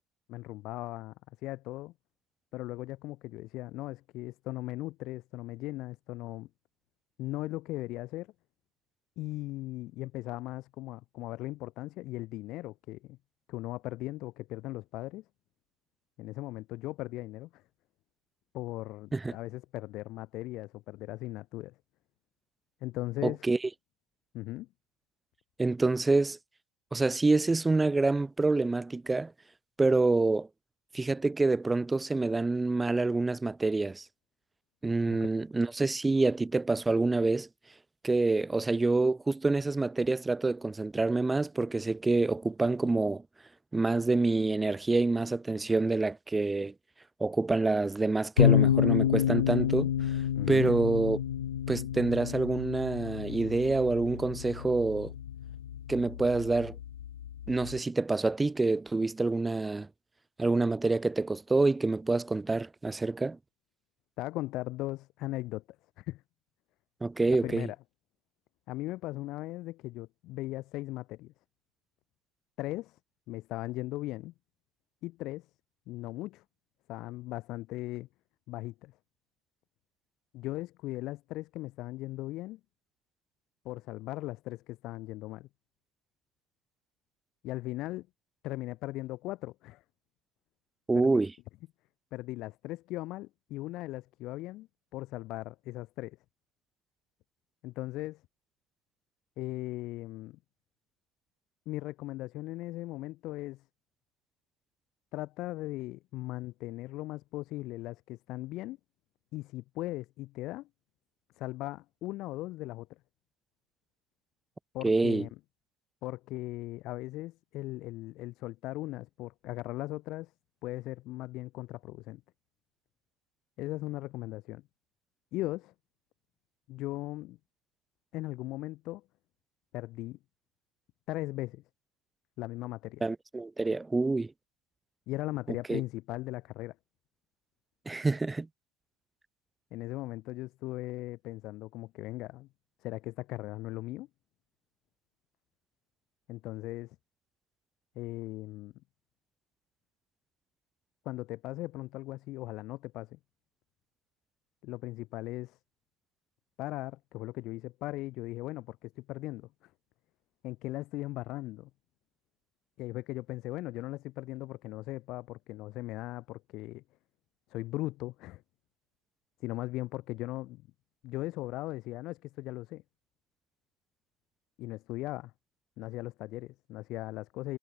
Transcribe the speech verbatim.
me enrumbaba, hacía de todo, pero luego ya como que yo decía, no, es que esto no me nutre, esto no me llena, esto no, no es lo que debería hacer, y, y empezaba más como a, como a ver la importancia y el dinero que, que uno va perdiendo o que pierden los padres. En ese momento yo perdía dinero por a veces perder materias o perder asignaturas. Entonces, Ok, ujú, entonces, o sea, sí, esa es una gran problemática, pero fíjate que de pronto se me dan mal algunas materias. Mm, no sé si a ti te pasó alguna vez que, o sea, yo justo en esas materias trato de concentrarme más porque sé que ocupan como más de mi energía y más atención de la que ocupan las demás que a lo mejor no me cuestan tanto, ujú. pero pues tendrás alguna idea o algún consejo que me puedas dar. No sé si te pasó a ti que tuviste alguna alguna materia que te costó y que me puedas contar acerca. Te voy a contar dos anécdotas. Ok, La ok. primera, a mí me pasó una vez de que yo veía seis materias. Tres me estaban yendo bien y tres no mucho, estaban bastante bajitas. Yo descuidé las tres que me estaban yendo bien por salvar las tres que estaban yendo mal. Y al final terminé perdiendo cuatro. Perdí, Uy. perdí las tres que iba mal y una de las que iba bien por salvar esas tres. Entonces, em, mi recomendación en ese momento es trata de mantener lo más posible las que están bien y si puedes y te da, salva una o dos de las otras. Porque, Ok. porque a veces el, el- el soltar unas por agarrar las otras puede ser más bien contraproducente. Esa es una recomendación. Y dos, yo en algún momento perdí tres veces la misma materia La misma materia. Uy, y era la materia ok. principal de la carrera. En ese momento yo estuve pensando como que, venga, ¿será que esta carrera no es lo mío? Entonces, em, cuando te pase de pronto algo así, ojalá no te pase, lo principal es parar, que fue lo que yo hice, paré y yo dije, bueno, ¿por qué estoy perdiendo? ¿En qué la estoy embarrando? Y ahí fue que yo pensé, bueno, yo no la estoy perdiendo porque no sepa, porque no se me da, porque soy bruto, sino más bien porque yo no, yo de sobrado decía, no, es que esto ya lo sé, y no estudiaba, no hacía los talleres, no hacía las cosas.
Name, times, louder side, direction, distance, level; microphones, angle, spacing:
voice 1, 0.3-1.1 1.4-1.9 2.5-6.5 7.2-8.3 9.2-13.2 13.5-15.2 16.2-17.6 18.5-21.7 22.8-23.4 24.3-24.7 35.1-35.2 50.3-50.7 64.2-65.6 66.0-66.2 67.3-67.8 68.7-71.3 72.6-73.0 73.3-74.3 75.0-75.5 75.9-76.4 76.9-78.1 78.5-78.9 80.3-82.6 83.6-85.5 87.4-88.1 88.4-89.8 90.9-91.1 92.1-96.2 97.6-98.2 99.4-100.4 101.7-103.6 105.1-108.8 109.3-110.7 111.4-112.9 114.7-115.3 116.0-120.3 120.6-122.2 123.6-124.6 125.3-125.7 126.7-127.4 128.1-129.0 129.7-130.2 131.1-131.6 132.4-133.0 135.1-136.8 139.7-142.5 142.8-144.1 146.3-147.0 148.0-148.7 151.1-153.2 154.6-155.6 156.6-159.7 160.4-161.7 162.8-166.8 167.5-168.4 169.4-170.6 171.0-172.8 174.6-175.3 175.8-177.6, left 18 dB, 50° left, 2.3 m, -38 dB
voice 2, 23.2-23.6 25.6-26.4 26.9-29.3 29.8-30.5 30.9-34.0 34.8-37.5 38.0-43.2 43.7-46.7 47.2-49.9 50.5-51.2 51.7-55.1 55.9-56.8 57.5-59.9 60.4-63.4 67.0-67.7 90.9-91.3 114.8-115.3 133.0-134.3 135.7-135.8 137.8-138.5, right 3 dB, 15° right, 1.3 m, -27 dB
sound 1, 48.4-57.8, left 10 dB, 80° left, 0.4 m, -29 dB
hypercardioid pair, 80°, 0 cm